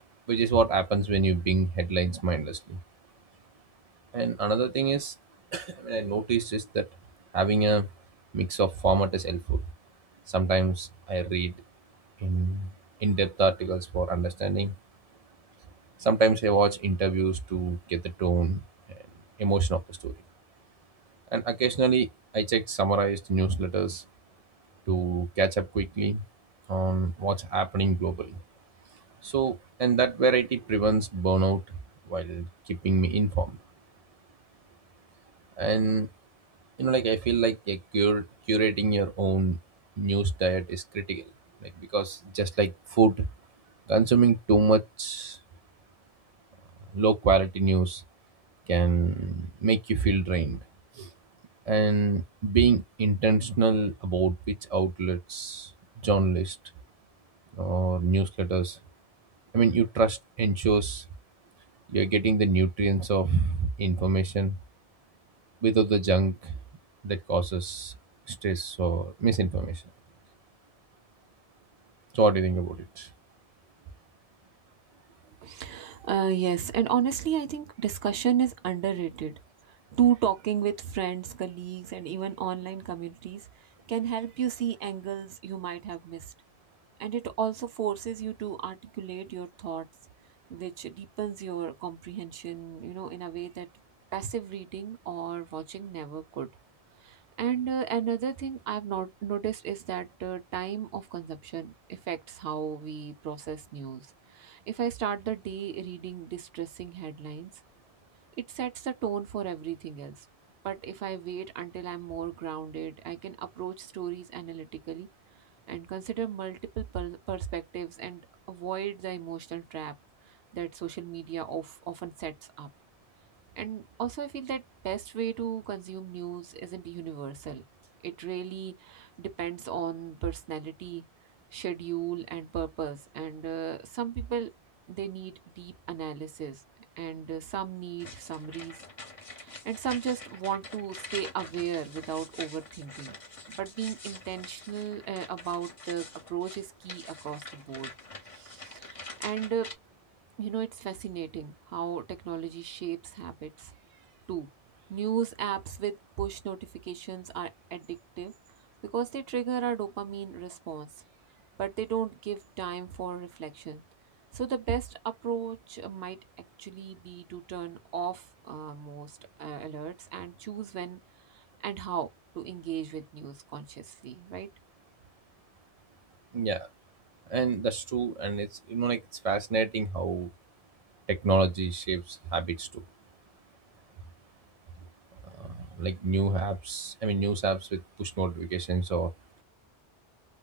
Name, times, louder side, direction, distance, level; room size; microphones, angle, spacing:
voice 1, 0.3-2.8 4.1-5.1 5.5-6.9 7.3-7.9 8.3-9.6 10.3-11.6 12.2-12.7 13.0-14.7 16.0-18.6 19.4-20.1 21.3-22.1 22.3-24.0 24.9-26.2 26.7-28.4 29.2-31.8 32.1-33.5 35.6-36.1 36.8-39.6 40.0-41.2 41.6-43.3 43.9-45.4 46.9-48.0 48.7-50.6 51.0-51.1 51.7-55.7 56.0-56.6 57.5-58.8 59.5-61.0 61.9-64.5 65.6-66.5 67.0-67.9 68.3-69.8 72.1-73.1 176.3-176.7 177.3-180.3 181.1-182.8 185.4-189.1, right 4 dB, 55° right, 0.4 m, -26 dB
voice 2, 75.4-79.4 79.7-86.3 87.0-89.9 90.5-93.7 94.1-96.5 97.0-107.5 108.4-110.2 110.6-115.1 115.7-118.2 118.5-120.0 120.5-122.7 123.6-127.6 128.0-131.1 131.5-134.5 134.9-136.6 137.0-138.8 139.3-143.2 143.5-147.9 148.3-149.7 150.4-153.7 154.3-154.5 154.9-158.3 158.8-160.9 161.6-163.8 164.3-166.2 166.6-171.0 171.3-172.1 172.3-174.5, right 9 dB, 70° right, 0.8 m, -34 dB
sound 1, 138.0-149.7, left 3 dB, 35° left, 0.9 m, -45 dB
2.3 x 2.1 x 3.6 m
omnidirectional pair, 1.1 m